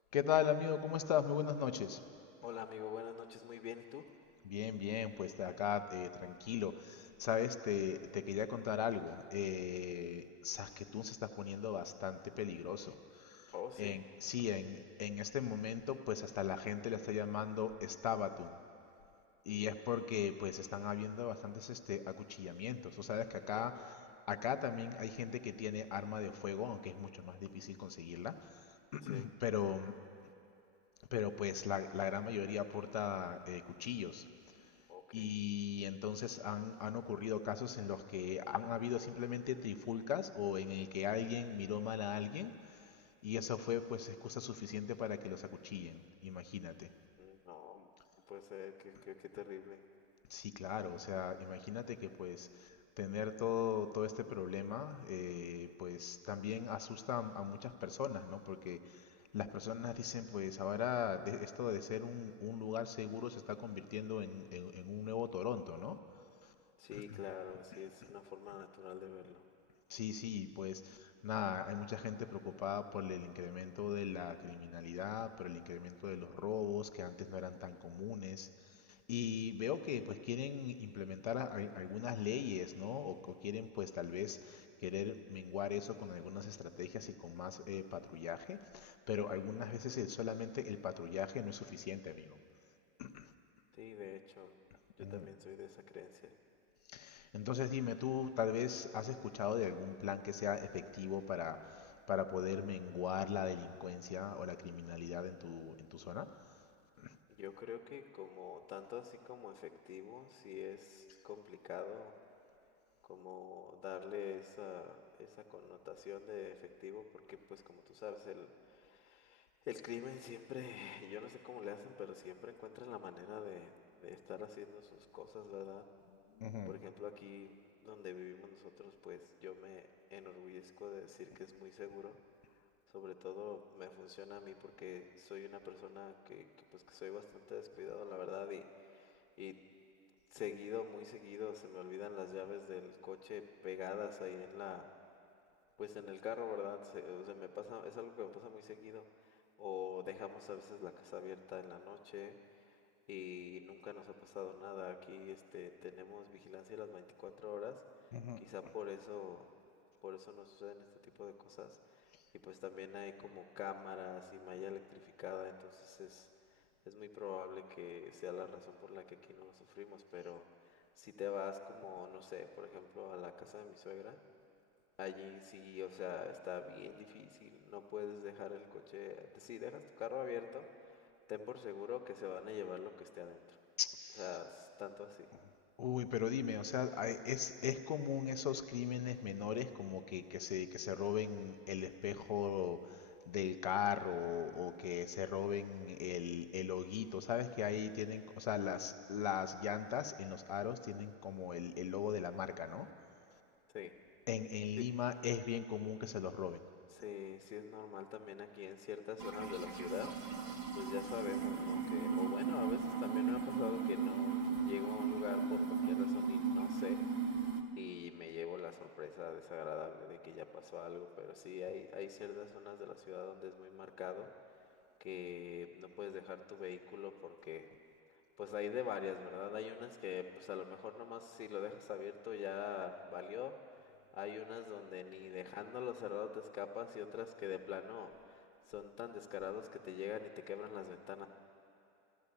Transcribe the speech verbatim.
¿Qué tal, amigo? ¿Cómo estás? Muy buenas noches. Hola amigo, buenas noches, muy bien, ¿y tú? Bien, bien, pues de acá eh, tranquilo. Sabes, te, te quería contar algo. Eh, Saskatoon se está poniendo bastante peligroso. Oh, sí. En, sí, en, en este momento, pues hasta la gente le está llamando Stabatún. Y es porque pues están habiendo bastantes este, acuchillamientos. Tú sabes que acá, acá también hay gente que tiene arma de fuego, aunque es mucho más difícil conseguirla. Sí. Pero, pero pues la, la gran mayoría porta eh, cuchillos. Ok. Y entonces han, han ocurrido casos en los que han habido simplemente trifulcas o en el que alguien miró mal a alguien y eso fue pues excusa suficiente para que los acuchillen, imagínate. No, puede ser, qué, qué, qué terrible. Sí, claro, o sea, imagínate que pues tener todo, todo este problema eh, pues también asusta a, a muchas personas, ¿no? Porque las personas dicen pues ahora de- esto de ser un, un lugar seguro se está convirtiendo en, en en un nuevo Toronto, ¿no? Sí, claro, sí, es una forma natural de verlo. Sí, sí, pues nada, hay mucha gente preocupada por el incremento de la criminalidad, por el incremento de los robos que antes no eran tan comunes. Y veo que pues quieren implementar a- a- algunas leyes, ¿no? O, o quieren pues tal vez querer menguar eso con algunas estrategias y con más eh, patrullaje, pero algunas veces el- solamente el patrullaje no es suficiente, amigo. Sí, de hecho, yo Mm. también soy de esa creencia. Entonces dime, ¿tú tal vez has escuchado de algún plan que sea efectivo para, para poder menguar la delincuencia o la criminalidad en tu, en tu zona? Yo creo que como tanto así como efectivo, sí es complicado como darle esa, esa connotación de efectivo, porque pues como tú sabes, el, el crimen siempre, yo no sé cómo le hacen, pero siempre encuentran la manera de, de estar haciendo sus cosas, ¿verdad? Ujú. Por ejemplo, aquí donde vivimos nosotros, pues yo me enorgullezco de decir que es muy seguro. Sobre todo me funciona a mí porque soy una persona que, que, pues que soy bastante descuidado, la verdad, y, y seguido, muy seguido, se me olvidan las llaves del coche pegadas ahí en la, pues en el carro, ¿verdad? Se, o sea, me pasa, es algo que me pasa muy seguido. O dejamos a veces la casa abierta en la noche y nunca nos ha pasado nada. Aquí este, tenemos vigilancia las veinticuatro horas, Ujú. quizá por eso, por eso no suceden este tipo de cosas. Y pues también hay como cámaras y malla electrificada, entonces es, es muy probable que sea la razón por la que aquí no lo sufrimos, pero si te vas como, no sé, por ejemplo, a la casa de mi suegra, allí sí, o sea, está bien difícil, no puedes dejar el coche, si dejas tu carro abierto, ten por seguro que se van a llevar lo que esté adentro. O sea, es tanto así. Uy, pero dime, o sea, hay- ¿es, es común esos crímenes menores como que, que se, que se roben el espejo del carro o que se roben el, el hoguito? ¿Sabes que ahí tienen, o sea, las, las llantas en los aros tienen como el, el logo de la marca, ¿no? Sí, En, en sí, Lima es bien común que se los roben. sí, sí es normal también aquí en ciertas zonas de la ciudad, pues ya sabemos, ¿no? Que, o bueno, a veces también me ha pasado que no llego a un lugar por cualquier razón y no sé, y me llevo la sorpresa desagradable de que ya pasó algo, pero sí hay, hay ciertas zonas de la ciudad donde es muy marcado que no puedes dejar tu vehículo porque pues hay de varias, ¿verdad? Hay unas que pues a lo mejor nomás si lo dejas abierto ya valió. Hay unas donde ni dejándolo cerrado te escapas y otras que de plano son tan descarados que te llegan y te quebran las ventanas.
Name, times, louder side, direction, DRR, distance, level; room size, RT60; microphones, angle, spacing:
voice 1, 0.1-2.0 4.4-18.6 19.5-23.9 24.3-28.6 28.9-29.9 31.1-34.3 35.1-42.8 43.2-46.9 50.3-59.1 59.3-66.0 66.9-67.2 69.9-78.5 79.1-92.4 93.0-93.3 95.0-95.3 96.9-106.3 107.0-107.1 126.4-126.7 158.1-158.4 183.8-184.2 185.8-202.9 204.3-206.6, left 9 dB, 40° left, 9 dB, 0.4 m, -39 dB
voice 2, 2.4-4.0 13.5-14.0 19.5-19.9 23.4-23.9 29.0-29.3 34.9-35.3 47.2-47.9 48.3-49.8 66.8-69.4 93.7-94.5 95.0-96.3 107.4-112.2 113.1-123.7 124.0-125.8 126.7-127.5 127.8-132.2 132.9-136.4 136.7-139.5 140.3-144.9 145.8-152.8 153.1-159.5 160.0-162.1 162.4-174.2 175.0-183.6 184.2-185.3 203.7-203.9 204.8-204.9 206.9-210.1 210.4-224.3 225.0-227.7 228.1-241.3, left 9 dB, 70° left, 5 dB, 0.9 m, -46 dB
sound 1, 209.2-217.6, right 6 dB, 20° right, 0.5 m, -37 dB
14.0 x 11.5 x 8.2 m, 2.7 s
supercardioid pair, 180°, 35 cm